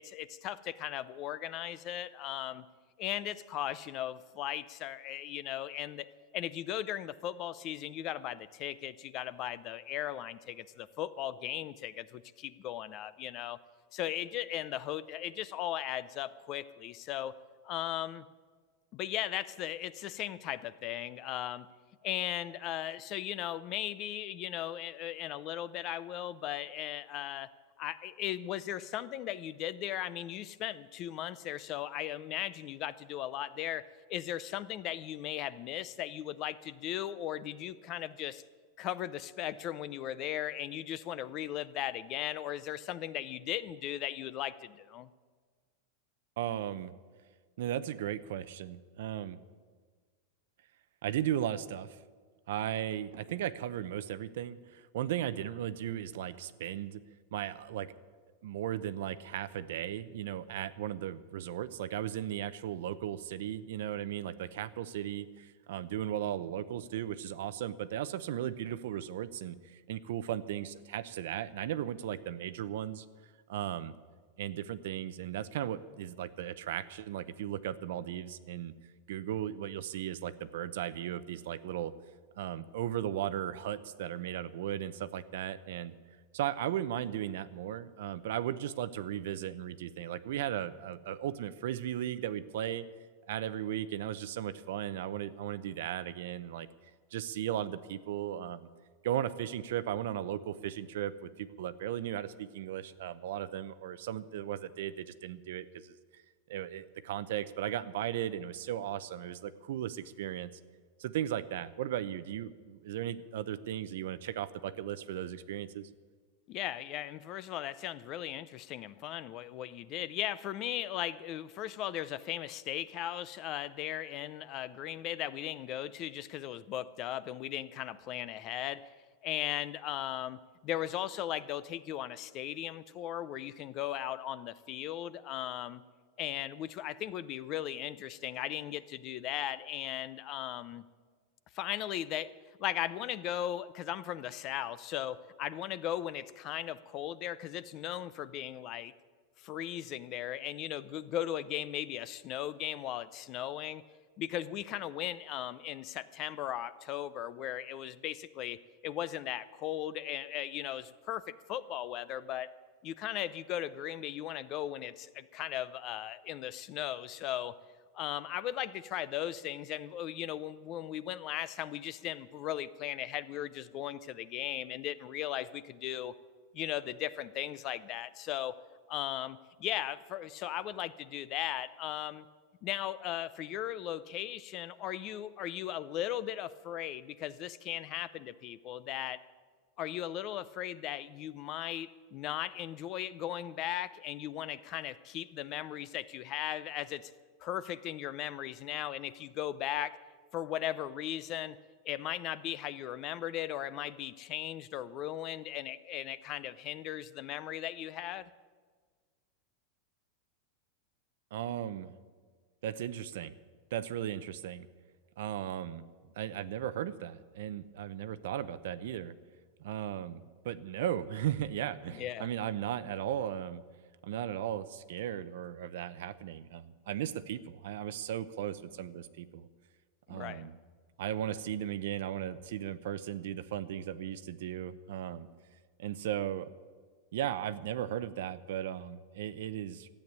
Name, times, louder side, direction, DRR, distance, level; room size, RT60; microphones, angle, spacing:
voice 1, 0.0-2.6 3.0-6.1 6.3-13.6 13.9-17.3 17.6-18.3 18.9-21.7 22.0-27.5 27.8-33.8 34.1-38.4 38.8-45.1 116.5-128.8 129.2-135.8 136.2-140.8 141.5-142.3 142.6-148.9 149.4-153.8 154.2-162.5 162.8-167.5 167.9-176.1 176.5-178.6 178.9-182.3 182.6-189.2 189.8-197.1 197.4-200.0 200.3-201.6 201.8-208.3 221.9-222.3 230.1-230.5, left 12 dB, 30° left, 17 dB, 0.5 m, -37 dB
voice 2, 46.4-46.9 47.6-49.4 51.0-52.0 52.5-57.0 57.3-57.9 58.4-73.1 73.5-73.9 74.4-78.7 79.1-81.9 82.4-85.9 86.3-92.8 93.3-96.7 97.1-98.7 99.0-105.9 106.5-110.5 111.0-115.9 211.3-211.9 212.6-213.3 213.7-214.7 215.2-215.8 216.2-219.1 219.6-223.6 224.0-229.5 230.1-230.6 231.0-235.3 235.8-236.5 237.1-239.9, right 11 dB, 70° right, 15 dB, 0.7 m, -36 dB
14.0 x 8.7 x 9.5 m, 1.5 s
supercardioid pair, 170°, 0 cm